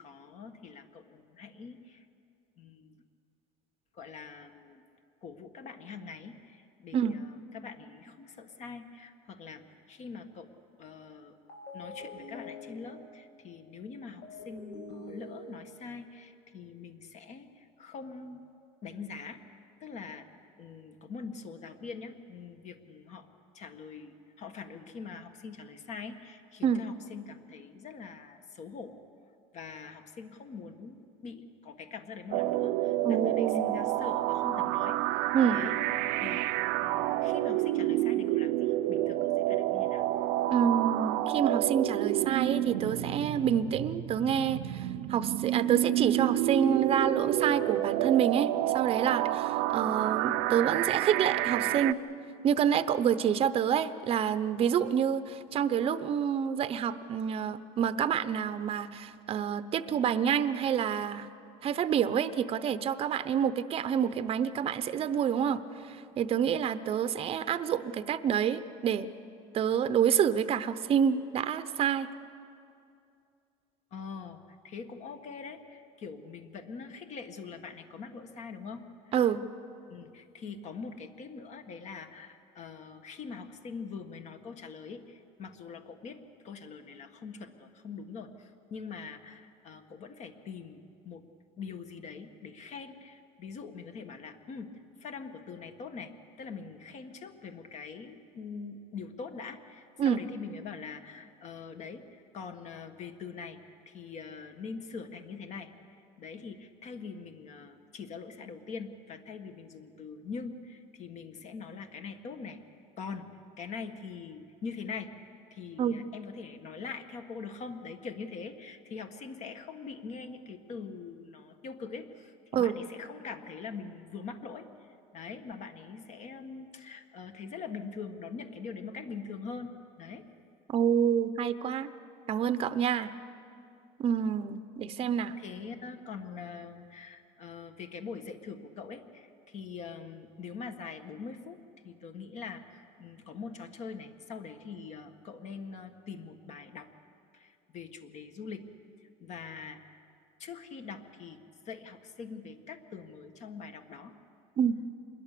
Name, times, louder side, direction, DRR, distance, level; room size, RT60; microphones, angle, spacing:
voice 1, 0.0-2.1 2.6-2.9 3.9-4.8 5.2-10.5 10.8-11.4 11.7-18.4 18.8-20.3 20.6-23.3 23.5-29.0 29.5-35.8 36.2-40.1 73.9-74.4 74.6-79.2 79.9-91.3 91.6-96.1 96.4-103.6 103.8-112.6 113.0-113.3 113.6-115.1 115.5-129.7 130.0-130.2 135.4-146.9 147.3-148.7 149.0-150.0 150.4-154.1, left 5 dB, 45° left, 7 dB, 1.6 m, -43 dB
sound 1, 11.5-13.2 14.2-15.9, left 2 dB, 80° left, 7.5 m, -45 dB
sound 2, 32.3-51.9, right 16 dB, 75° right, 0.7 m, -29 dB
voice 2, 33.0-33.8 35.3-35.6 40.5-52.0 52.4-61.3 61.6-65.6 65.9-69.1 69.5-72.1 79.1-79.4 100.0-100.2 115.8-116.0 122.5-122.7 130.7-131.9 132.3-133.1 134.0-135.3 154.6-154.8, right 8 dB, 35° right, 13 dB, 0.8 m, -28 dB
26.5 x 21.5 x 6.8 m, 2.5 s
cardioid pair, 130°, 16 cm